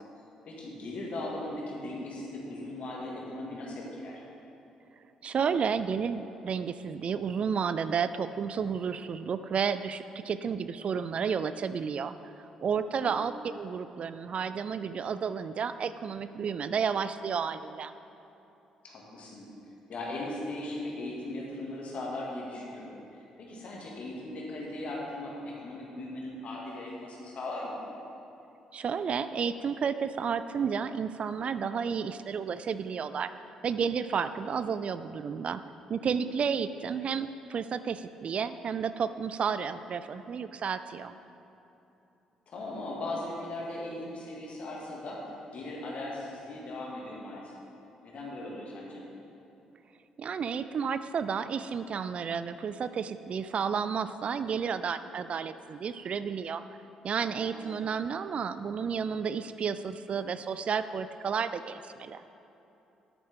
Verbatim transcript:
Peki gelir dağılımındaki dengesizlik uzun vadede ekonomiyi nasıl etkiler? Şöyle, gelir dengesizliği uzun vadede toplumsal huzursuzluk ve düşük tüketim gibi sorunlara yol açabiliyor. Orta ve alt gelir gruplarının harcama gücü azalınca ekonomik büyüme de yavaşlıyor haliyle. Haklısın. Ya en hızlı değişimi eğitim yatırımları sağlar diye düşünüyorum. Peki sence eğitimde kaliteyi arttırmak ekonomik büyümenin adil yayılmasını sağlar mı? Şöyle, eğitim kalitesi artınca insanlar daha iyi işlere ulaşabiliyorlar ve gelir farkı da azalıyor bu durumda. Nitelikli eğitim hem fırsat eşitliği hem de toplumsal re- refahı yükseltiyor. Tamam ama bazı ülkelerde eğitim seviyesi artsa da gelir adaletsizliği devam ediyor maalesef. Neden böyle oluyor sence? Yani eğitim artsa da iş imkanları ve fırsat eşitliği sağlanmazsa gelir ada- adaletsizliği sürebiliyor. Yani eğitim önemli ama bunun yanında iş piyasası ve sosyal politikalar da gelişmeli.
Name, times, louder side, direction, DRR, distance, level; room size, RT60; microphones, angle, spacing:
voice 1, 0.4-4.2 12.9-13.3 18.8-19.5 19.9-27.8 36.0-36.4 42.5-45.2 45.5-47.5 48.0-49.0 57.3-57.8, left 2 dB, 55° left, -3 dB, 2.1 m, -38 dB
voice 2, 5.2-12.1 12.6-17.9 28.7-33.3 33.6-35.6 35.9-41.1 50.2-56.6 57.0-62.2, right 6 dB, 50° right, 12 dB, 0.3 m, -31 dB
9.9 x 8.5 x 3.6 m, 3.0 s
hypercardioid pair, 45°, 3 cm